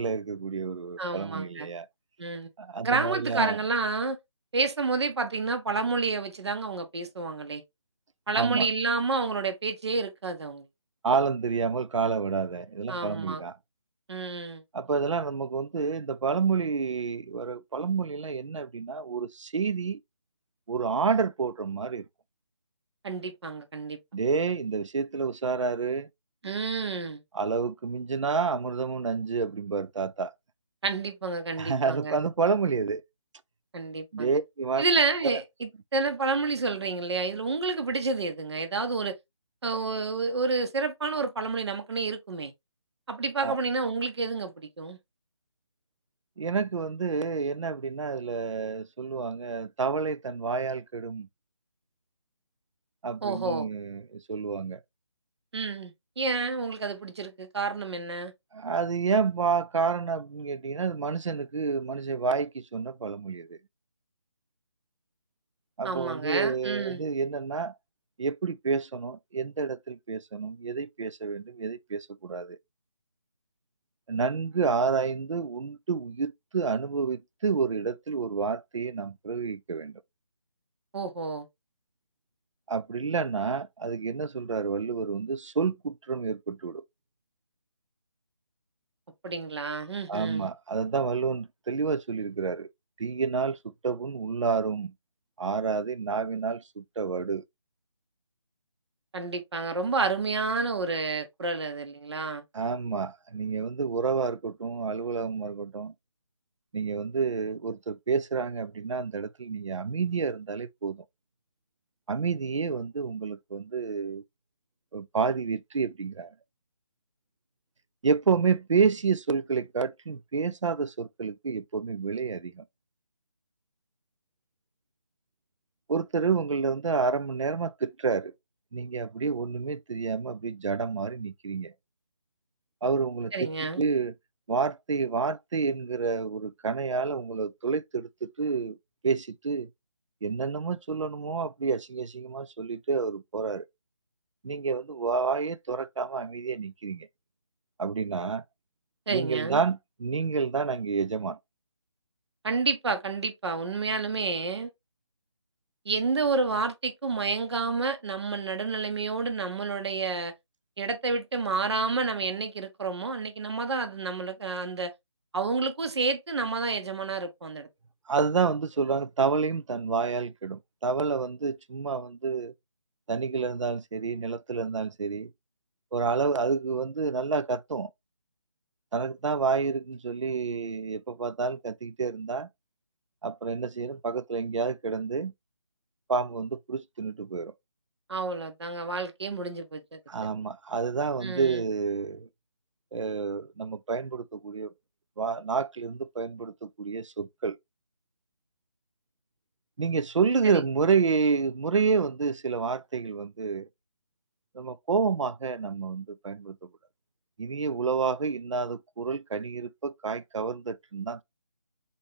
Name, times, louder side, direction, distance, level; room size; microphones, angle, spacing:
voice 1, 0.0-1.9 2.6-3.6 8.3-8.7 11.0-13.6 14.7-20.0 20.7-22.1 24.1-26.1 27.3-30.3 31.6-33.0 34.1-34.8 35.2-35.4 43.4-43.6 46.4-51.3 53.0-54.8 58.5-63.6 65.8-67.7 68.2-72.6 74.1-80.0 82.7-86.8 90.1-92.7 93.0-94.9 95.4-97.4 102.5-105.9 106.7-111.0 112.1-114.2 114.9-116.3 118.0-122.6 125.9-128.3 128.7-131.7 132.8-134.1 134.5-138.8 139.0-139.7 140.2-143.7 144.4-147.1 147.8-148.4 149.1-151.4 168.1-172.5 173.1-175.3 175.9-177.9 178.9-182.5 183.2-185.3 186.1-187.5 190.1-192.3 192.9-194.7 195.2-197.6 199.8-203.7 204.5-206.6 207.4-211.2, right 5 dB, 75° right, 0.5 m, -29 dB
voice 2, 1.0-1.7 2.2-2.5 2.8-4.2 4.5-7.6 8.3-10.6 12.9-13.4 14.1-14.6 23.0-24.0 26.4-27.2 30.8-32.2 33.7-34.3 34.8-39.2 39.6-42.5 43.1-45.0 53.2-53.7 55.5-58.3 65.8-67.0 80.9-81.5 89.2-90.5 99.1-102.4 133.3-133.8 149.1-149.6 152.4-154.7 155.8-160.3 160.8-164.9 165.3-167.7 188.1-190.0 191.2-191.6 200.4-200.6, right 4 dB, 60° right, 1.0 m, -29 dB
4.2 x 3.1 x 3.1 m
figure-of-eight pair, 160°, 16 cm